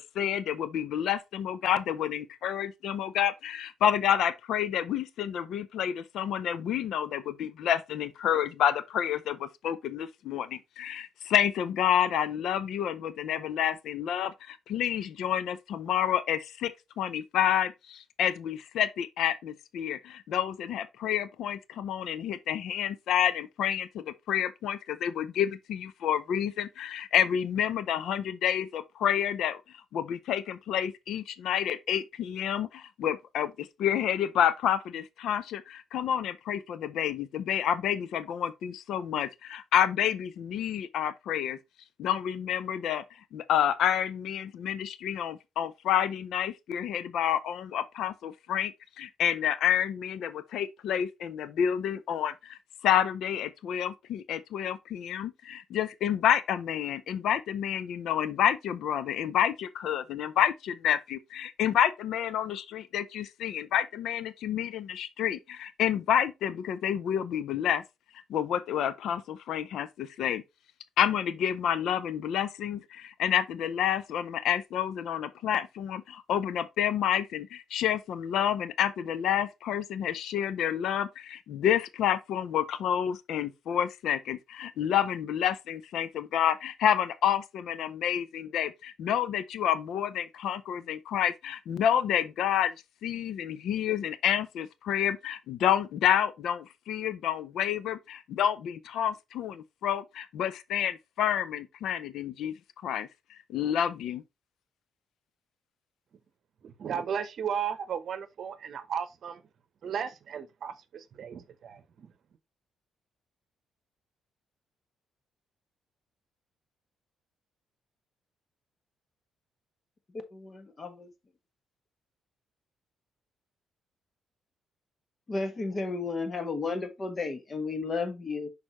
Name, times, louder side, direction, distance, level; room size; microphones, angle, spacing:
voice 1, 0.0-29.6 29.9-41.6 42.0-43.0 43.3-52.6 52.8-67.8 68.3-70.4 71.0-92.7 93.0-102.5 102.8-104.2, left 9 dB, 75° left, 0.5 m, -29 dB
voice 2, 106.6-109.4 109.8-112.1, right 7 dB, 60° right, 0.8 m, -35 dB
voice 3, 120.3-121.1 125.3-128.5, left 4 dB, 35° left, 1.5 m, -33 dB
6.3 x 4.9 x 3.0 m
cardioid pair, 90°, 0 cm